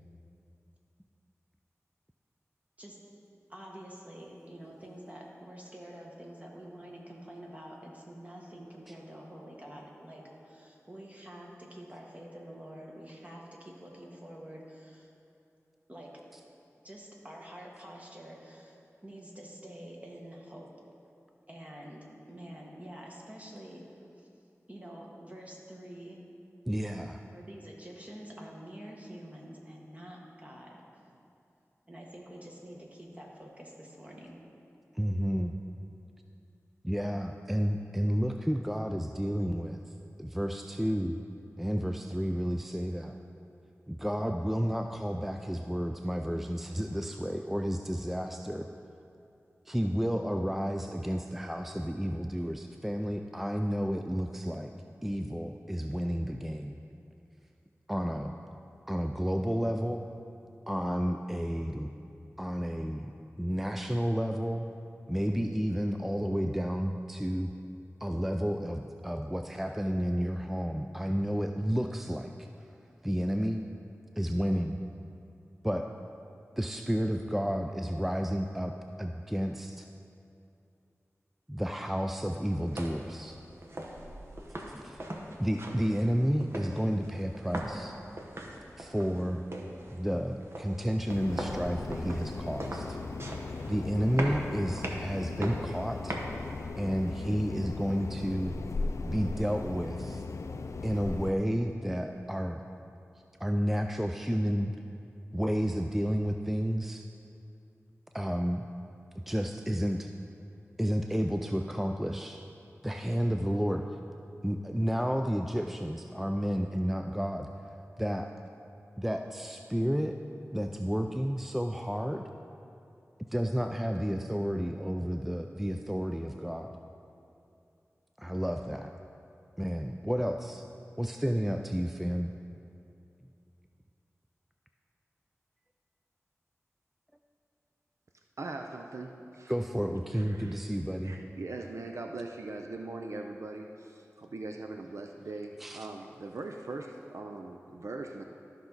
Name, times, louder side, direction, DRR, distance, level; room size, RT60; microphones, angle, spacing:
voice 1, 3.5-15.1 15.9-16.1 16.8-18.8 19.0-20.7 21.5-24.3 24.7-26.2 27.3-31.1 31.9-34.4, right 1 dB, 25° right, -2 dB, 1.5 m, -47 dB
voice 2, 26.7-27.2 34.9-35.5 36.8-39.8 40.2-41.1 41.6-43.2 43.9-48.7 49.7-54.7 55.0-56.8 57.9-58.3 58.9-60.0 60.7-61.9 62.4-63.1 63.4-64.7 65.1-67.5 68.0-72.5 73.0-73.6 74.2-74.8 75.6-75.9 76.6-78.7 79.0-79.9 81.5-83.4 84.7-85.0 85.4-88.0 88.8-89.4 89.9-93.0 93.7-96.2 96.8-98.5 99.0-100.2 100.8-102.6 103.4-104.7 105.3-107.1 108.1-108.7 109.3-110.1 110.8-112.4 112.8-113.8 114.4-117.5 118.0-118.3 119.0-120.2 120.5-122.2 123.2-126.7 128.2-128.9 129.6-130.7 131.0-132.3 139.5-141.1 145.6-145.9, equal, 5° right, 4 dB, 0.3 m, -31 dB
sound 1, 82.4-96.7, right 1 dB, 50° right, 1.0 m, -41 dB
sound 2, 91.1-101.3, left 3 dB, 70° left, 0.4 m, -38 dB
voice 3, 138.4-139.5 140.1-140.6 141.0-148.2, right 2 dB, 65° right, 3 dB, 0.5 m, -41 dB
13.5 x 5.8 x 4.0 m, 2.6 s
wide cardioid pair, 80°, 5 cm